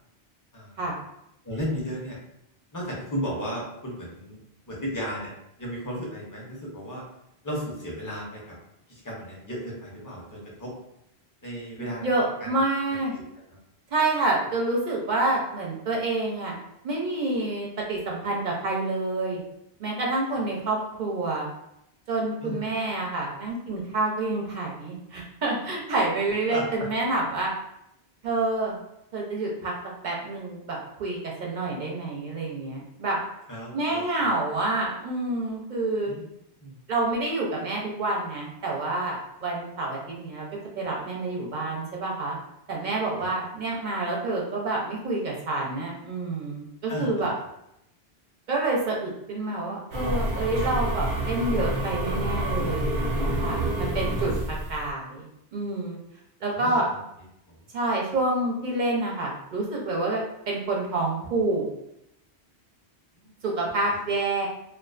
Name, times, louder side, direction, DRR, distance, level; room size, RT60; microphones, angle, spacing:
voice 1, 1.4-2.2 2.7-4.4 4.7-5.3 5.6-7.0 7.4-8.5 8.9-10.7 11.4-12.1 12.4-12.5 13.1-13.2 22.4-22.7 26.5-26.6 33.5-34.3 36.0-36.3 36.6-36.7 43.2-43.3 46.9-47.3 56.5-57.0 57.5-57.6 63.2-63.3, equal, 25° left, -4 dB, 0.5 m, -35 dB
voice 2, 11.8-13.1 13.9-16.6 16.8-19.4 19.8-21.5 22.1-27.5 28.2-28.8 29.1-29.7 30.0-33.2 33.7-36.1 36.9-40.5 40.8-42.4 42.7-47.3 48.5-54.3 54.7-56.0 56.4-56.9 57.7-61.7 63.4-64.5, right 2 dB, 55° right, -2 dB, 0.6 m, -28 dB
sound 1, 49.9-54.9, right 1 dB, 90° right, 0.9 m, -28 dB
2.3 x 2.3 x 2.4 m, 0.80 s
omnidirectional pair, 1.1 m